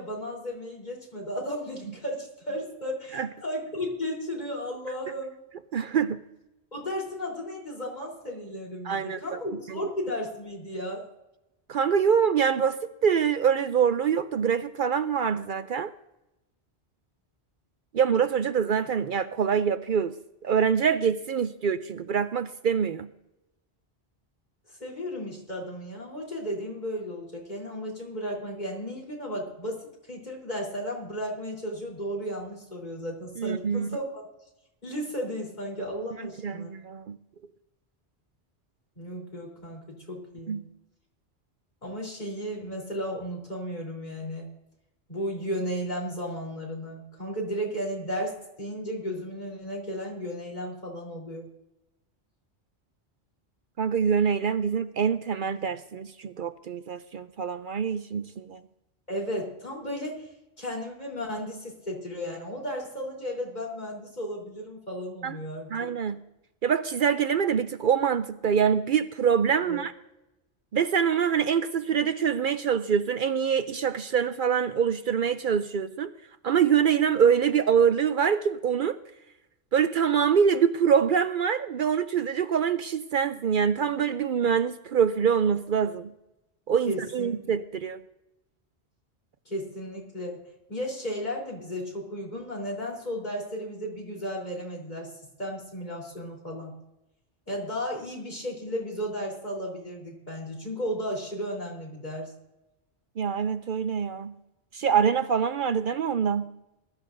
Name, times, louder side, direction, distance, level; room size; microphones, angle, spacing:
voice 1, 0.0-5.3 6.7-11.0 24.8-34.3 34.8-36.7 39.0-40.6 41.8-44.5 45.1-51.5 59.1-60.3 60.6-65.9 69.7-69.8 86.9-87.3 89.5-90.4 90.7-95.1 95.4-96.7 97.5-102.3, equal, 40° left, 3.8 m, -34 dB
voice 2, 5.7-6.2 8.8-9.2 9.7-9.8 11.7-15.9 17.9-20.1 20.4-23.1 33.4-33.9 36.2-37.2 40.5-40.7 53.8-58.6 65.2-65.4 65.7-66.2 66.6-69.9 70.7-76.1 76.4-79.0 79.7-86.1 86.7-88.0 103.2-104.4 104.7-106.5, right 7 dB, 60° right, 0.6 m, -25 dB
21.0 x 12.5 x 2.6 m
omnidirectional pair, 1.1 m